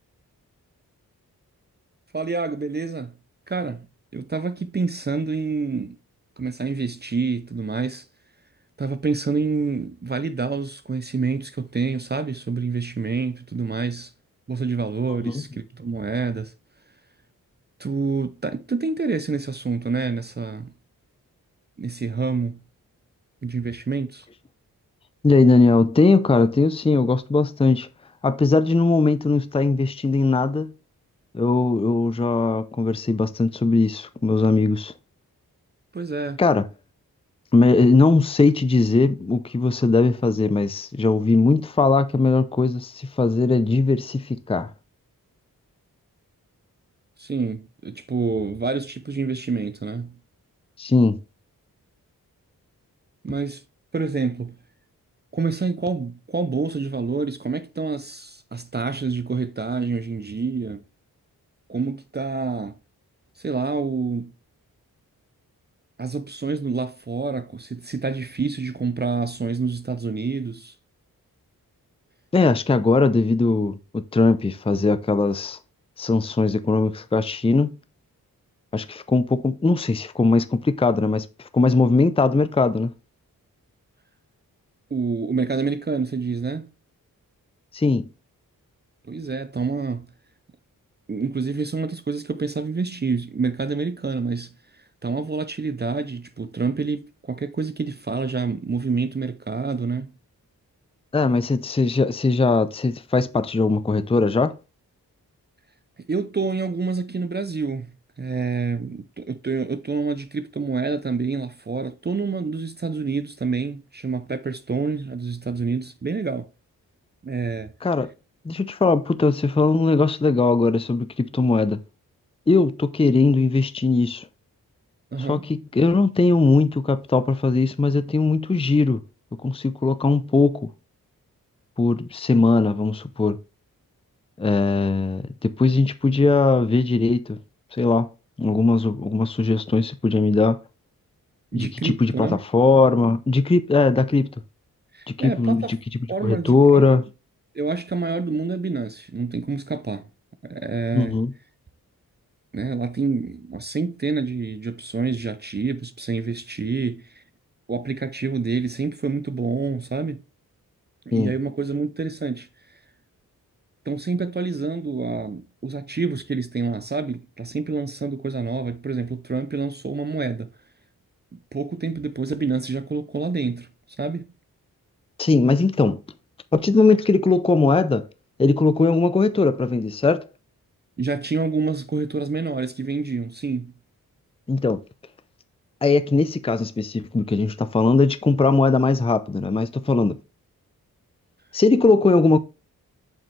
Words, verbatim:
Fala, Iago, beleza? Cara, eu tava aqui pensando em começar a investir e tudo mais. Tava pensando em validar os conhecimentos que eu tenho, sabe? Sobre investimento e tudo mais, bolsa de valores, Uhum. criptomoedas. Tu, tá- tu tem interesse nesse assunto, né? Nessa, nesse ramo de investimentos? E aí, Daniel? Tenho, cara, tenho sim, eu gosto bastante. Apesar de no momento não estar investindo em nada, eu, eu já conversei bastante sobre isso com meus amigos. Pois é. Cara, me- não sei te dizer o que você deve fazer, mas já ouvi muito falar que a melhor coisa a se fazer é diversificar. Sim, é tipo, vários tipos de investimento, né? Sim. Mas, por exemplo, começar em qual, qual bolsa de valores? Como é que estão as, as taxas de corretagem hoje em dia? Como que tá, sei lá, o, as opções no- lá fora, se, se tá difícil de comprar ações nos Estados Unidos? É, acho que agora, devido o Trump fazer aquelas sanções econômicas com a China, acho que ficou um pouco, não sei se ficou mais complicado, né? Mas ficou mais movimentado o mercado, né? O, o mercado americano, você diz, né? Sim. Pois é, tá uma. Inclusive, isso é uma das coisas que eu pensava em investir, mercado americano, mas tá uma volatilidade, tipo, o Trump, ele, qualquer coisa que ele fala já movimenta o mercado, né? É, mas você você já, você já você faz parte de alguma corretora já? Eu tô em algumas aqui no Brasil. É, eu tô, eu tô numa de criptomoeda também lá fora. Tô numa dos Estados Unidos também, chama Pepperstone, a dos Estados Unidos. Bem legal. É, Cara, deixa eu te falar, puta, você falou um negócio legal agora sobre criptomoeda. Eu tô querendo investir nisso. Só aham. que eu não tenho muito capital para fazer isso, mas eu tenho muito giro. Eu consigo colocar um pouco por semana, vamos supor. É, depois a gente podia ver direito, sei lá, algumas, algumas sugestões você podia me dar de De que tipo de cripto, né? plataforma, de cripto, é, da cripto, de que, É, de que tipo de plataforma de corretora. cripto, eu acho que a maior do mundo é a Binance, não tem como escapar. É, Uhum. né, lá tem uma centena de, de opções de ativos para você investir. O aplicativo dele sempre foi muito bom, sabe? E aí Sim. uma coisa muito interessante. Estão sempre atualizando a- os ativos que eles têm lá, sabe? Tá sempre lançando coisa nova. Por exemplo, o Trump lançou uma moeda. Pouco tempo depois a Binance já colocou lá dentro, sabe? Sim, mas então, a partir do momento que ele colocou a moeda, ele colocou em alguma corretora para vender, certo? Já tinham algumas corretoras menores que vendiam, sim. Então, aí é que nesse caso específico do que a gente está falando é de comprar a moeda mais rápido, né? Mas estou falando, se ele colocou em alguma.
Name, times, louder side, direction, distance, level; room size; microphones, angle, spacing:
voice 1, 2.1-3.1 3.5-3.9 4.1-6.0 6.4-8.1 8.8-14.1 14.5-16.5 17.8-20.7 21.8-22.6 23.4-24.3 35.9-36.4 47.2-50.2 53.2-53.6 53.9-54.6 55.3-60.8 61.7-62.8 63.4-64.3 66.0-70.7 84.9-86.7 89.1-90.1 91.1-94.5 95.0-100.1 106.1-116.5 117.2-117.7 125.1-125.5 141.5-142.4 144.9-145.7 146.1-146.8 147.5-150.1 150.4-151.2 152.5-157.2 157.7-160.2 161.1-162.5 163.9-170.5 171.3-173.7 174.0-174.3 181.0-183.7, right 4 dB, 30° right, 0.6 m, -27 dB
voice 2, 25.2-27.9 28.2-30.7 31.3-34.9 36.4-36.7 37.5-44.7 50.8-51.2 72.3-75.6 76.0-77.8 78.7-81.3 81.5-82.9 87.7-88.0 101.1-104.5 117.8-118.1 118.4-121.8 122.5-124.2 125.2-129.0 129.4-130.7 131.8-133.4 134.4-137.4 137.7-138.1 138.4-140.6 141.5-144.3 145.2-145.8 146.2-147.0 150.9-151.3 161.1-161.3 175.2-176.0 176.5-178.1 178.4-180.2 184.5-184.8 185.8-190.2 191.5-192.4, left 3 dB, 15° left, 0.6 m, -19 dB
7.5 x 5.2 x 3.2 m
cardioid pair, 45°, 37 cm